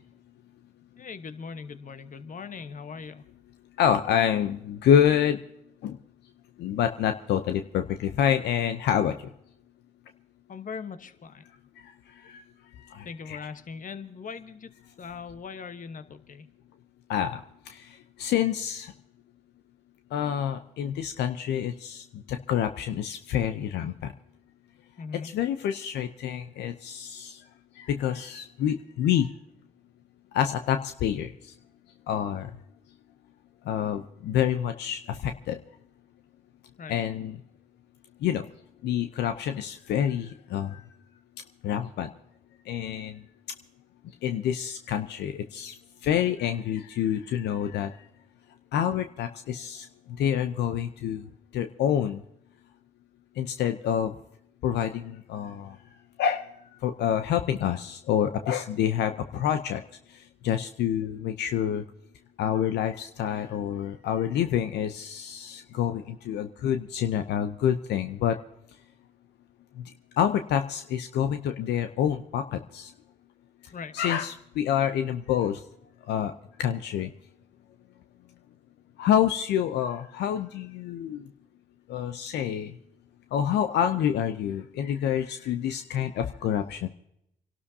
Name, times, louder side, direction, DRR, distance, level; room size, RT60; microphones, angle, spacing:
voice 1, 0.9-3.2 10.5-11.4 13.0-14.7 15.0-16.5 25.0-25.4 36.8-37.0 73.7-73.9, left 5 dB, 50° left, 11 dB, 1.1 m, -40 dB
voice 2, 3.8-5.4 5.8-6.0 6.6-9.1 12.2-12.4 12.9-13.4 17.1-17.4 17.7-18.9 20.1-24.1 25.2-27.4 27.8-29.3 30.3-31.5 32.1-32.5 33.7-35.6 36.9-37.4 38.2-38.5 38.8-40.8 41.6-42.1 42.7-43.2 44.2-45.8 46.0-47.9 48.7-49.9 50.2-51.3 51.5-52.2 53.4-54.1 54.6-55.8 56.2-56.5 56.8-59.8 60.1-61.8 62.4-68.4 69.8-69.9 70.2-72.9 73.9-75.6 76.1-76.3 76.6-77.1 79.0-81.2 81.9-82.7 83.3-86.9, left 9 dB, 80° left, 8 dB, 0.6 m, -27 dB
28.5 x 12.0 x 2.7 m, 0.76 s
supercardioid pair, 50°, 17 cm